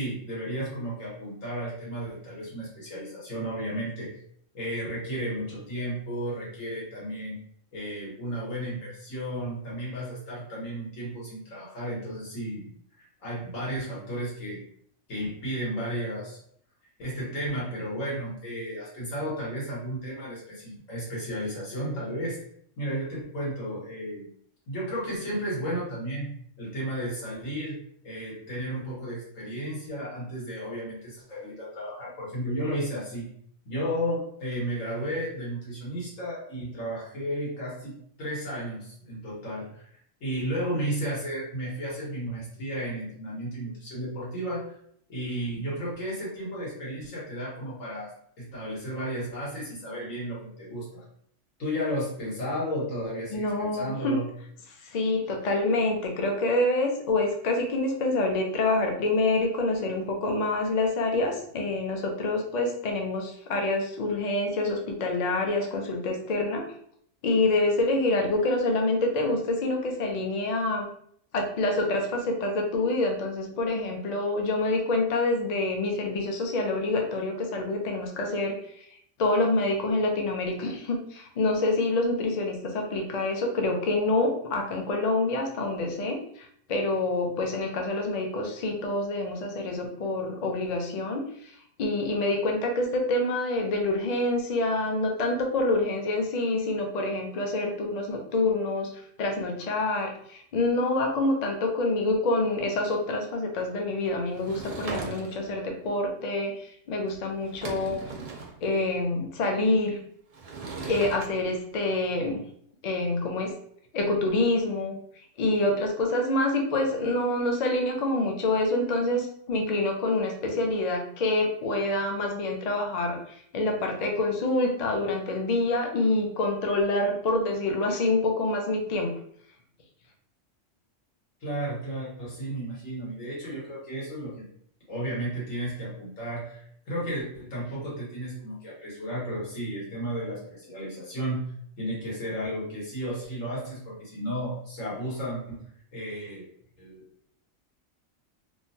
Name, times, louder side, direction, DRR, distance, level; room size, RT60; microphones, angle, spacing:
voice 1, 0.0-4.1 4.5-7.4 7.7-12.7 13.0-14.6 15.1-16.4 17.0-22.4 22.8-24.3 24.7-26.3 26.6-27.8 28.0-33.3 33.6-39.8 40.2-44.7 45.1-48.1 48.4-51.0 51.6-54.2 131.4-134.5 134.9-145.6 145.9-146.4 146.8-147.0, equal, 90° left, -6 dB, 1.6 m, -33 dB
voice 2, 53.3-54.2 54.7-66.6 67.2-70.9 71.3-78.9 79.2-98.9 99.2-108.0 108.6-110.0 110.9-112.4 112.8-113.5 113.9-114.9 115.4-129.1, left 2 dB, 55° left, 2 dB, 0.4 m, -27 dB
Sliding door / Wood, 104.3-105.6 107.1-107.2 107.4-108.5 110.3-111.3, right 4 dB, 70° right, 0.3 m, -38 dB
3.1 x 2.2 x 2.6 m, 0.65 s
omnidirectional pair, 1.3 m